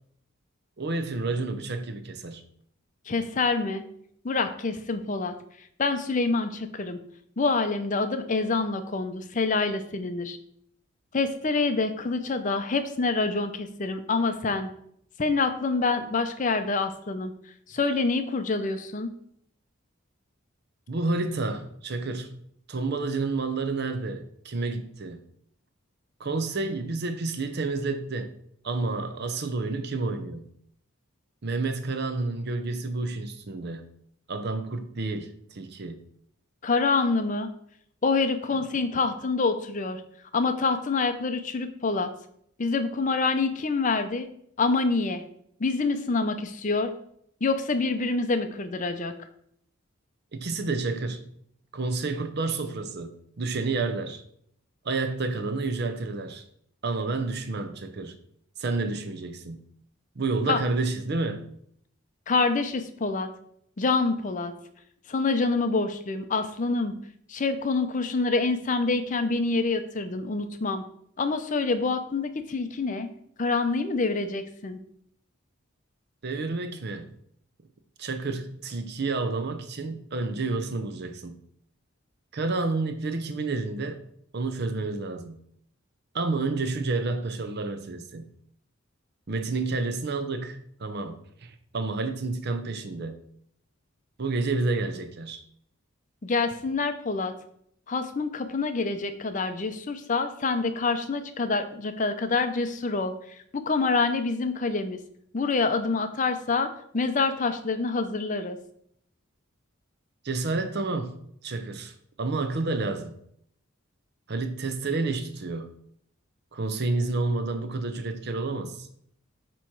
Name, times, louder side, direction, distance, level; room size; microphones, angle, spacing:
voice 1, 0.8-2.4 20.9-22.4 22.7-25.2 26.2-28.3 28.6-30.4 31.4-33.9 34.3-36.0 38.5-38.6 50.3-51.2 51.7-54.2 54.8-56.4 56.8-58.1 58.6-59.6 60.2-61.5 76.2-77.1 78.0-81.4 82.3-84.0 84.3-85.4 86.1-88.2 89.3-93.1 94.2-95.4 110.2-111.2 111.4-113.1 114.3-115.7 116.5-118.9, right 3 dB, 50° right, 0.6 m, -30 dB
voice 2, 3.1-3.8 4.2-5.3 5.8-7.0 7.4-10.4 11.1-14.7 15.2-17.3 17.7-19.1 36.6-37.5 38.0-40.0 40.3-42.1 42.6-44.3 44.6-45.2 45.6-46.9 47.4-49.1 60.5-60.6 62.3-63.3 63.8-64.5 65.1-66.9 67.3-70.8 71.2-73.1 73.4-74.8 96.2-97.3 97.9-103.1 103.5-105.0 105.3-106.7 106.9-108.6, left 3 dB, 40° left, 0.6 m, -26 dB
8.3 x 3.1 x 4.6 m
head